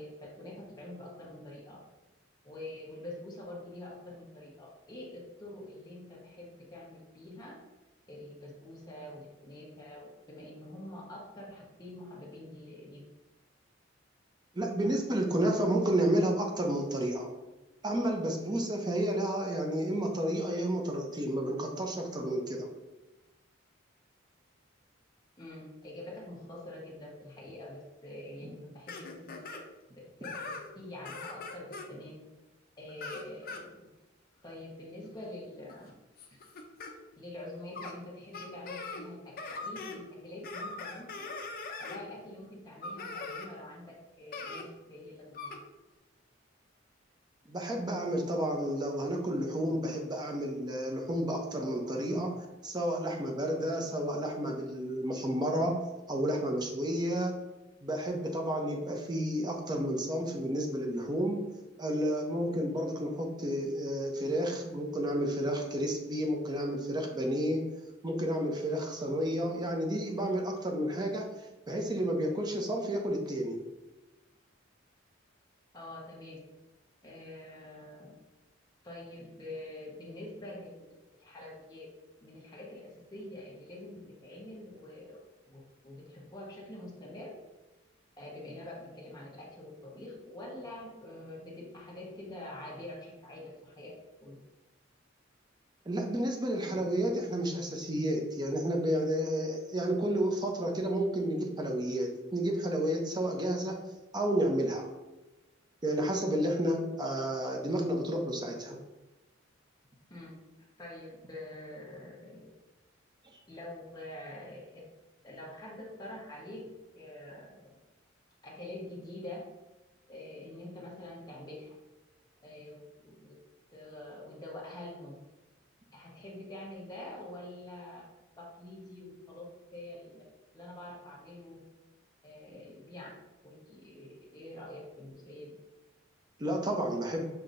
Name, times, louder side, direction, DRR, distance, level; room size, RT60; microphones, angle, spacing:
voice 1, 0.0-1.8 2.4-7.5 8.1-13.0 25.4-29.6 30.2-32.2 32.8-33.9 34.4-35.9 37.2-41.3 41.8-45.6 75.7-76.5 77.0-78.1 78.8-80.8 81.2-81.9 82.2-85.2 85.5-87.3 88.2-93.9 94.2-94.4 110.1-110.3 110.8-112.5 113.5-114.7 115.2-116.7 117.0-117.7 118.4-119.4 120.1-121.7 122.4-123.3 123.7-125.2 125.9-128.1 128.4-130.2 130.5-131.6 132.2-133.1 133.4-135.6, left 1 dB, 20° left, -4 dB, 1.1 m, -46 dB
voice 2, 14.5-17.3 17.8-22.7 28.4-28.5 47.5-52.3 52.6-55.8 56.1-57.3 57.8-61.4 61.8-67.6 68.0-71.2 71.7-73.6 95.9-103.8 104.1-104.9 105.8-108.8 136.4-137.3, right 1 dB, 20° right, 2 dB, 0.7 m, -31 dB
sound 1, 28.9-29.6 30.2-30.7 31.0-31.9 32.9-33.6 35.1-35.3 35.7-36.9 37.8-37.9 38.3-39.1 39.4-40.0 40.4-42.0 42.8-43.5 44.3-44.6 45.3-45.6, left 3 dB, 50° left, 0.6 m, -41 dB
6.7 x 2.8 x 2.6 m, 1.1 s
head